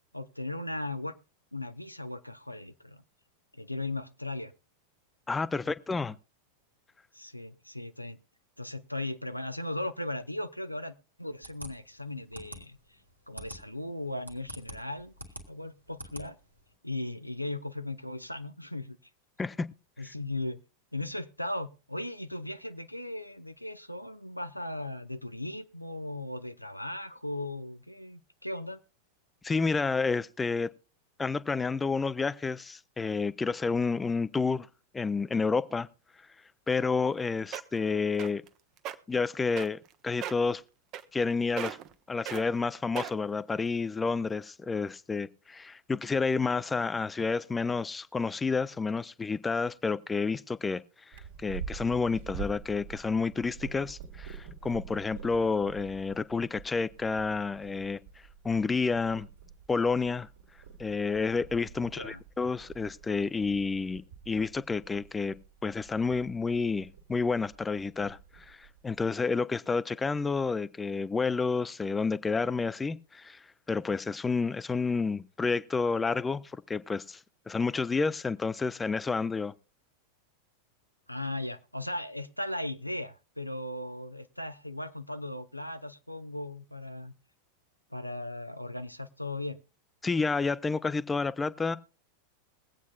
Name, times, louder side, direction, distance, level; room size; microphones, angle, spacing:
voice 1, 0.1-1.1 1.5-3.0 3.5-4.5 7.1-8.2 8.6-13.0 13.3-15.1 15.5-16.4 16.8-19.0 20.0-20.6 20.9-28.8 62.0-62.2 81.1-87.1 87.9-89.6, left 1 dB, 90° left, 0.5 m, -37 dB
voice 2, 5.3-6.2 19.4-19.7 29.4-30.7 31.2-34.7 34.9-35.9 36.7-38.4 39.1-40.6 41.1-41.8 42.1-50.8 51.1-58.0 58.4-59.3 59.7-60.3 60.8-65.3 65.6-77.2 77.5-79.5 90.0-91.8, left 4 dB, 15° left, 0.5 m, -30 dB
sound 1, 11.4-16.7, equal, 90° right, 1.5 m, -46 dB
sound 2, 37.2-37.3 37.5-37.8 38.2-38.5 38.8-39.0 39.6-39.9 40.2-40.5 40.9-41.3 41.6-41.9 42.3-42.4 43.0-43.3 43.9-44.0, right 10 dB, 35° right, 0.7 m, -37 dB
Purr, 51.1-69.0, right 7 dB, 60° right, 1.8 m, -47 dB
22.5 x 8.3 x 2.3 m
figure-of-eight pair, 90°, 0 cm